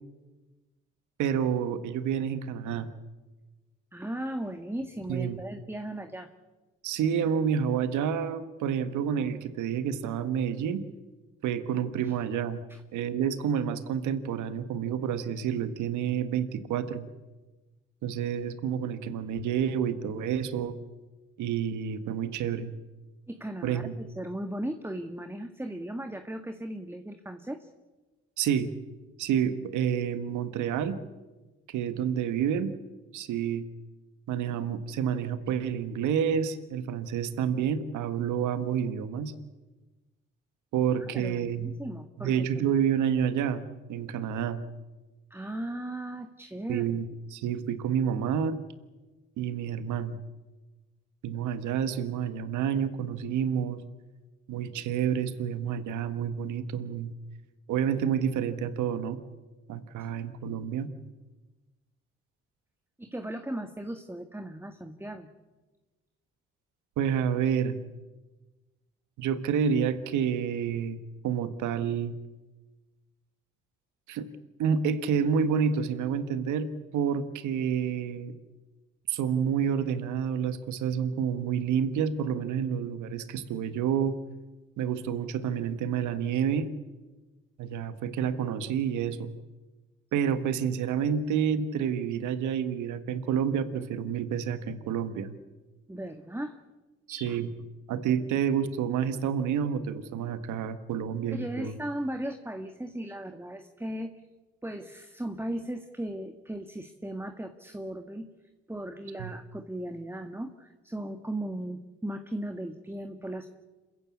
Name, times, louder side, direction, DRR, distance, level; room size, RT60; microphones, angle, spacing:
voice 1, 1.2-2.9 5.1-5.4 6.8-10.8 11.4-12.6 12.9-17.1 18.0-20.8 21.4-22.7 23.6-23.9 28.4-28.7 29.2-31.0 31.7-32.7 33.1-33.6 34.3-39.3 40.7-41.7 42.2-43.6 43.9-44.6 46.7-48.6 49.4-50.2 51.2-53.8 54.5-57.1 57.7-59.2 59.7-60.9 67.0-67.8 69.2-71.0 71.2-72.2 74.1-74.3 74.6-78.3 79.1-84.2 84.8-86.7 87.6-89.3 90.1-95.3 97.1-97.5 97.9-101.7 109.2-109.3, right 8 dB, 80° right, 11 dB, 1.6 m, -29 dB
voice 2, 3.9-6.3 12.0-12.1 12.7-12.8 23.3-27.7 41.1-42.6 45.3-47.0 63.0-65.3 95.9-96.6 97.1-97.4 101.3-104.2 104.6-108.3 108.7-113.5, right 1 dB, 10° right, 7 dB, 1.7 m, -37 dB
27.5 x 15.0 x 8.5 m, 1.2 s
supercardioid pair, 50°, 30 cm